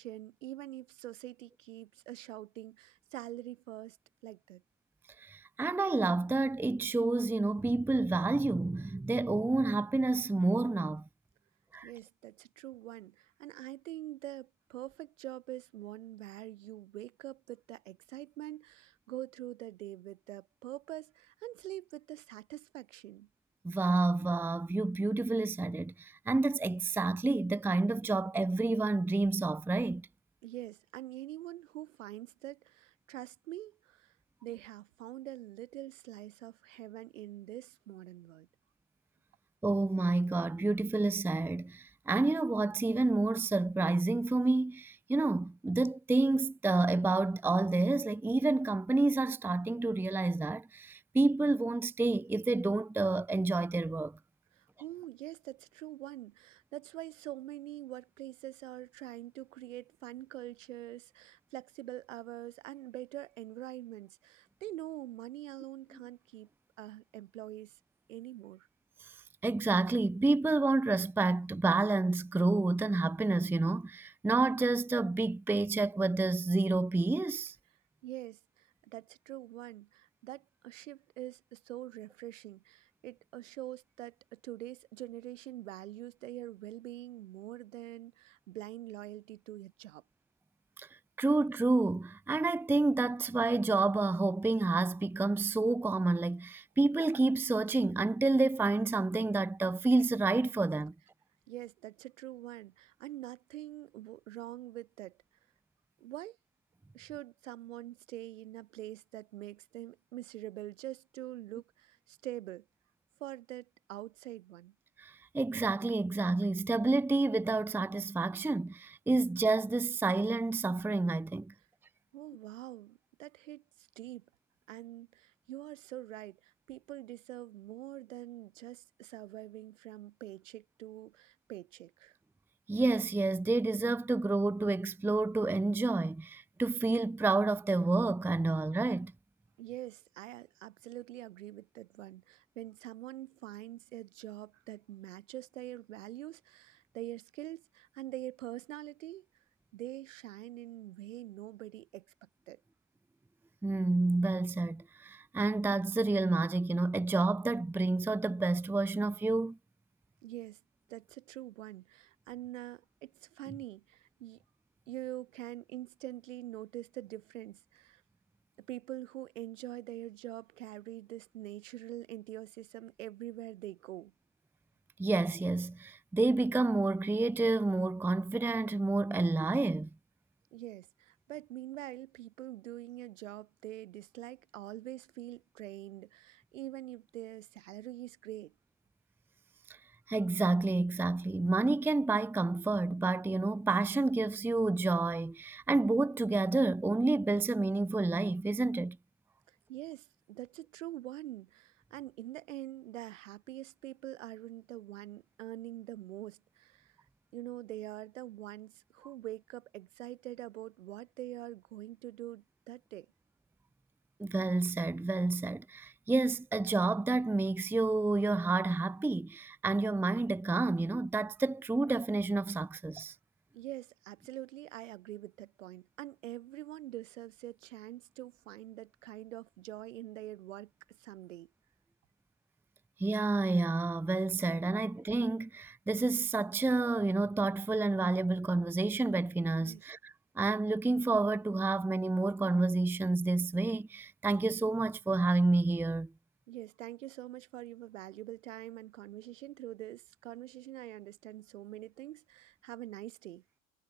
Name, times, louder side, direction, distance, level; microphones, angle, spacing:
voice 1, 0.0-4.0 4.2-4.6 11.8-23.3 30.4-34.1 34.4-38.5 54.6-66.5 66.8-67.8 68.1-68.7 78.0-90.0 101.5-105.1 106.0-106.4 106.9-112.6 113.2-114.7 122.1-124.3 124.7-132.2 139.6-149.3 149.7-152.6 160.2-160.6 160.9-164.4 164.9-168.0 168.6-174.1 180.5-188.5 199.5-206.9 207.3-213.1 223.5-231.5 234.7-234.8 239.6-239.9 246.5-253.4, right 15 dB, 75° right, 6.9 m, -45 dB
voice 2, 5.2-11.0 11.7-11.9 23.6-30.1 39.6-54.2 69.0-77.6 90.8-90.9 91.2-100.9 115.0-121.5 132.7-139.1 153.6-159.6 175.0-179.9 189.7-189.8 190.1-199.0 214.2-223.2 233.0-246.1, right 3 dB, 5° right, 0.6 m, -29 dB
figure-of-eight pair, 70°, 38 cm